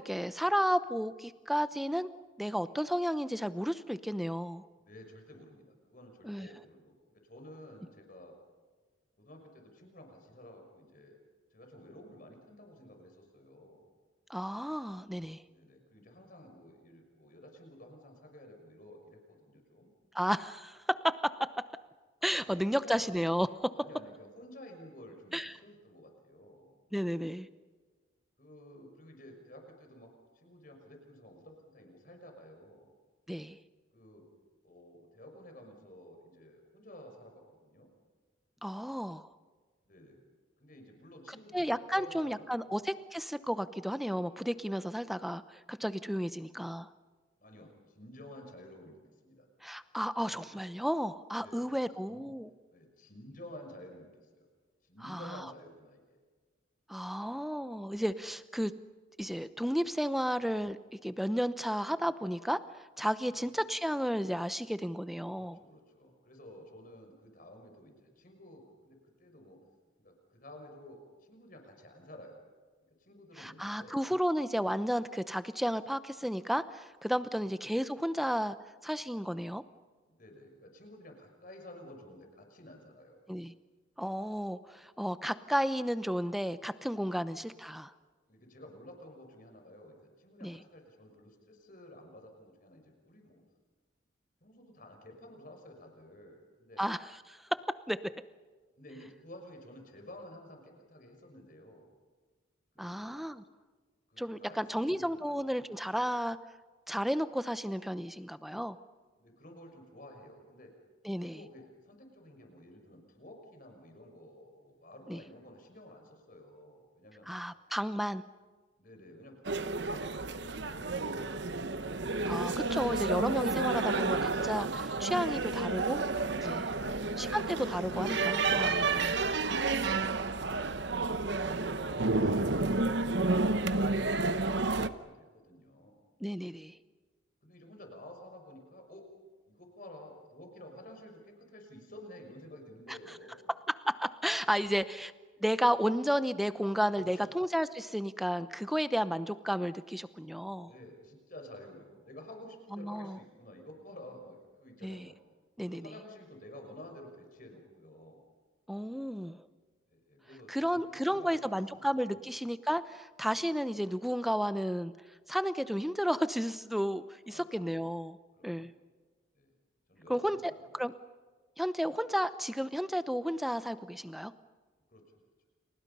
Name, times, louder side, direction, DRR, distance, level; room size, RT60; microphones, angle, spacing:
voice 1, 0.0-2.1 2.4-4.6 6.2-6.5 14.3-15.4 20.1-20.8 22.2-23.5 25.3-25.5 26.9-27.5 33.3-33.6 38.6-39.3 41.5-46.9 49.6-52.5 55.0-55.4 56.9-58.7 59.2-60.8 61.0-65.6 73.4-78.6 78.8-79.6 83.3-83.5 84.0-87.9 90.4-90.6 96.8-97.4 97.9-98.0 102.8-103.4 104.2-106.4 106.9-108.8 111.0-111.4 115.1-115.2 117.3-118.2 122.3-126.0 126.4-129.2 136.2-136.7 142.9-143.0 144.0-145.1 145.4-150.7 152.7-153.2 154.8-155.1 155.6-155.9 158.7-159.4 160.5-164.9 165.3-168.2 168.4-168.7 170.1-170.9 171.6-174.3, equal, ahead, 12 dB, 0.8 m, -33 dB
voice 2, 4.8-8.3 9.2-11.2 11.5-13.8 15.5-19.9 22.5-23.1 23.7-27.2 28.4-32.9 33.9-34.3 34.6-37.9 39.8-40.2 40.6-42.8 47.4-49.5 51.4-52.3 52.7-54.5 54.8-56.2 63.3-63.4 65.4-69.6 70.0-72.4 73.0-74.0 77.3-77.4 80.1-83.2 87.1-87.4 88.3-93.4 94.4-96.8 98.8-101.9 102.8-103.2 104.1-105.8 109.2-110.7 111.1-117.3 118.8-121.9 129.6-130.7 131.0-136.0 137.4-139.1 139.5-143.5 147.1-147.3 150.6-155.1 155.7-158.2 159.9-160.8 161.2-162.3 167.2-167.8 168.4-168.7 169.3-169.6 169.9-170.9 174.9-175.1, left 1 dB, 45° left, 4 dB, 5.9 m, -52 dB
sound 1, 119.4-134.9, right 3 dB, 60° right, 1.0 m, -31 dB
30.0 x 29.5 x 5.6 m, 1.4 s
head